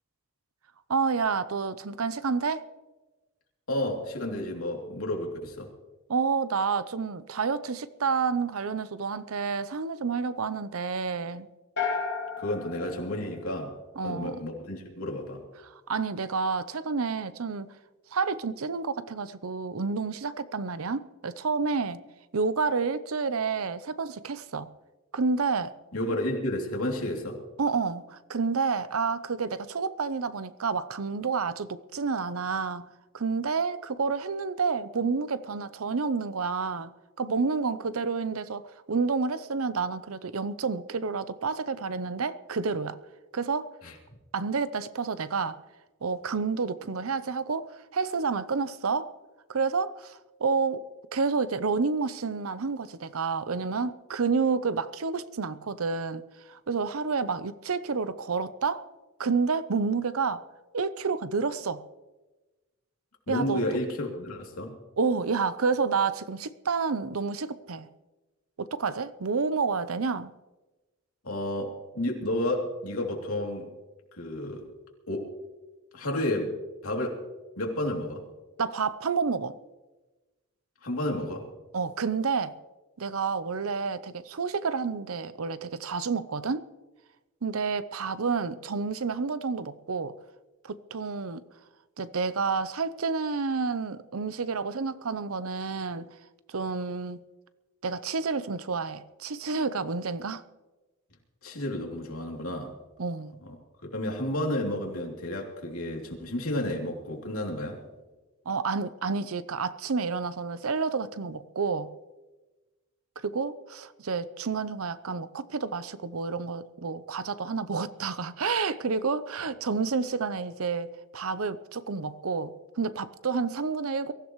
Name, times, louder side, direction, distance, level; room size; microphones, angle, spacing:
voice 1, 0.9-2.7 6.1-11.5 14.0-14.4 15.6-17.7 18.1-22.0 22.3-24.7 25.1-25.7 27.6-32.9 33.1-36.9 37.2-38.6 38.9-43.0 43.3-43.7 44.3-45.6 46.0-49.1 49.5-50.8 51.1-58.8 59.2-60.4 60.7-61.8 63.3-63.6 65.0-67.9 68.6-70.3 78.6-79.6 81.7-82.6 83.0-86.6 87.4-90.1 90.6-91.4 92.0-96.1 96.5-97.2 97.8-100.4 103.0-103.4 108.5-111.9 113.2-124.1, right 5 dB, 85° right, 0.7 m, -29 dB
voice 2, 3.7-5.7 12.4-13.8 14.0-15.4 25.9-27.4 43.8-43.9 63.3-64.7 71.2-73.7 74.1-74.7 75.1-75.3 75.9-76.5 76.8-77.2 77.6-78.2 80.8-81.5 101.4-102.7 103.4-103.5 103.9-107.8, left 1 dB, 90° left, 3.0 m, -31 dB
sound 1, 11.8-14.0, left 5 dB, 55° left, 3.2 m, -34 dB
23.0 x 14.5 x 3.1 m
head